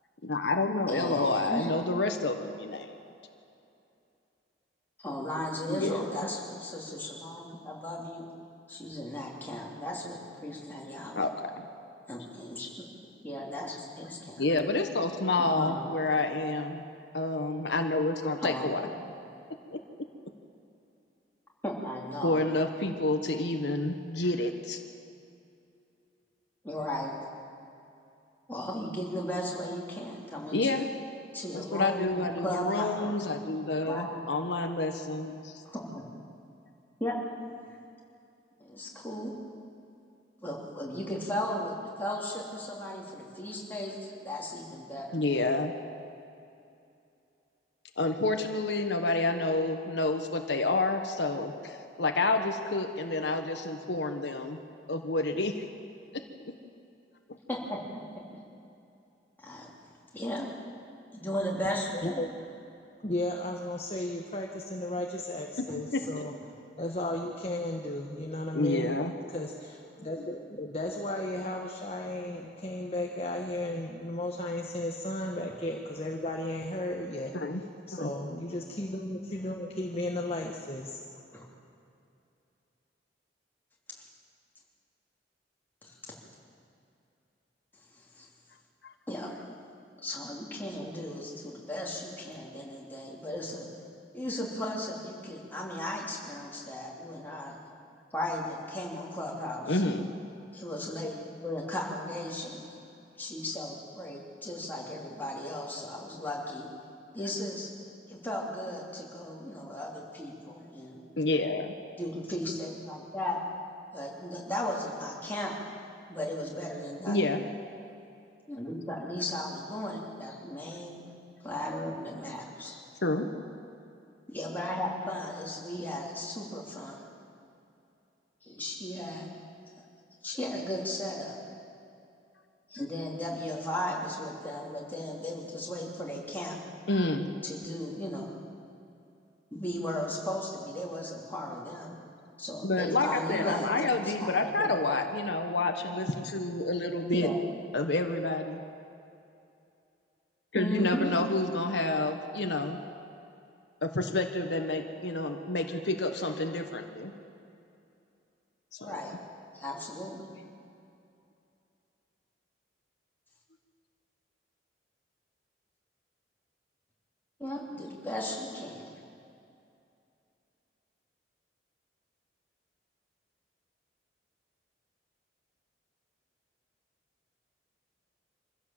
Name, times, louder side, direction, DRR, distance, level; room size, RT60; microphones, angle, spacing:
voice 1, 0.2-2.9 5.7-6.3 11.1-11.3 11.6-11.7 14.4-16.8 17.1-18.8 19.7-19.8 22.2-24.8 30.5-30.9 31.5-35.6 45.1-45.7 48.0-54.6 54.9-55.5 65.6-65.7 65.9-66.2 68.5-69.1 77.3-77.6 77.9-78.1 88.8-88.9 99.7-100.1 111.2-111.7 117.1-117.4 123.0-123.3 136.9-137.3 142.6-147.3 147.7-148.6 150.5-152.8 153.8-157.1 158.7-159.0, left 2 dB, 75° left, 6 dB, 1.2 m, -29 dB
voice 2, 0.9-1.7 5.0-8.3 8.7-11.2 12.1-12.9 13.2-14.4 15.4-15.9 18.4-18.9 21.6-22.4 26.6-27.1 28.5-30.7 31.3-33.4 33.8-34.2 35.6-36.0 37.0-37.2 38.6-39.3 40.4-45.2 57.5-58.0 58.3-58.4 59.4-59.7 60.1-60.5 61.1-62.3 81.3-81.4 85.8-86.1 88.0-88.3 89.1-89.3 90.0-93.7 94.1-97.6 98.1-99.8 100.5-102.8 103.2-106.6 107.1-107.7 108.1-111.0 112.0-113.4 113.9-115.5 116.1-117.2 118.5-121.0 121.4-122.8 124.3-127.1 128.4-129.3 129.8-129.9 130.2-131.4 132.7-136.6 137.4-138.4 139.5-141.9 142.4-144.8 147.1-147.3 150.5-151.1 158.8-159.1 159.5-160.3 167.4-168.9, left 1 dB, 10° left, -4 dB, 3.3 m, -36 dB
voice 3, 61.6-62.4 63.0-66.3 66.8-69.0 69.3-77.3 77.9-81.0, left 1 dB, 35° left, 1 dB, 1.3 m, -34 dB
25.0 x 15.5 x 7.4 m, 2.6 s
head